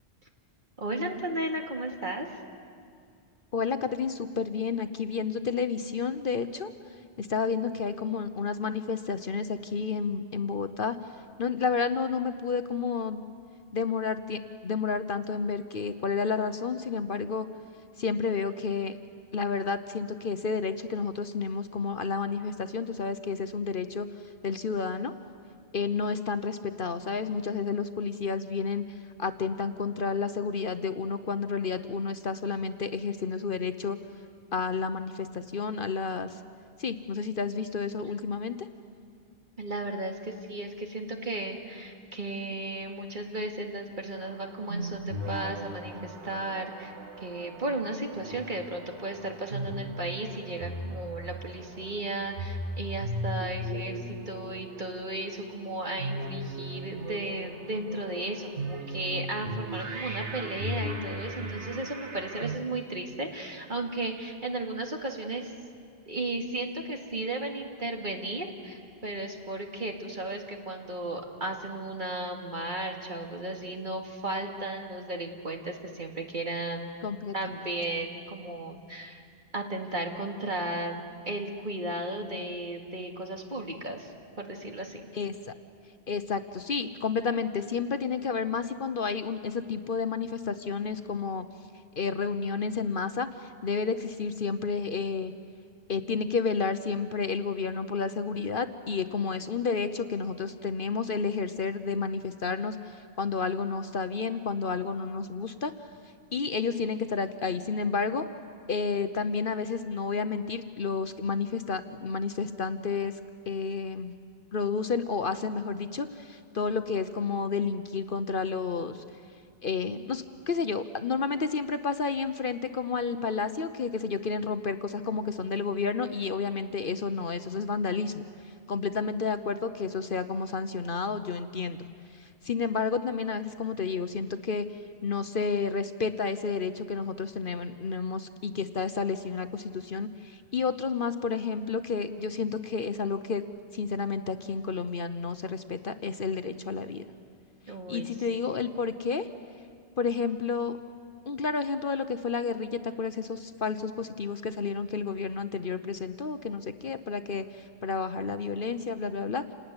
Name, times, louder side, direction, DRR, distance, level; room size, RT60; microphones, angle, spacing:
voice 1, 0.8-2.3 39.6-46.9 47.2-65.5 66.1-76.9 77.3-79.2 79.5-81.0 81.3-84.1 84.4-85.0 147.7-148.1 148.3-148.4, right 2 dB, 45° right, 2 dB, 2.4 m, -35 dB
voice 2, 3.5-6.7 7.2-11.0 11.4-13.2 13.7-17.5 18.0-19.0 19.3-24.1 24.4-25.1 25.7-34.0 34.5-36.4 36.8-38.7 77.0-77.6 85.1-85.5 86.1-91.5 92.0-95.3 95.9-105.7 106.3-108.3 108.7-113.2 113.5-114.1 114.5-119.0 119.6-131.9 132.1-134.7 135.0-143.4 143.7-147.0 147.9-149.3 150.0-150.7 151.3-159.4, left 5 dB, 55° left, 10 dB, 1.0 m, -31 dB
sound 1, 44.2-62.6, right 1 dB, 85° right, 2.1 m, -37 dB
28.5 x 19.0 x 9.7 m, 2.3 s
omnidirectional pair, 1.1 m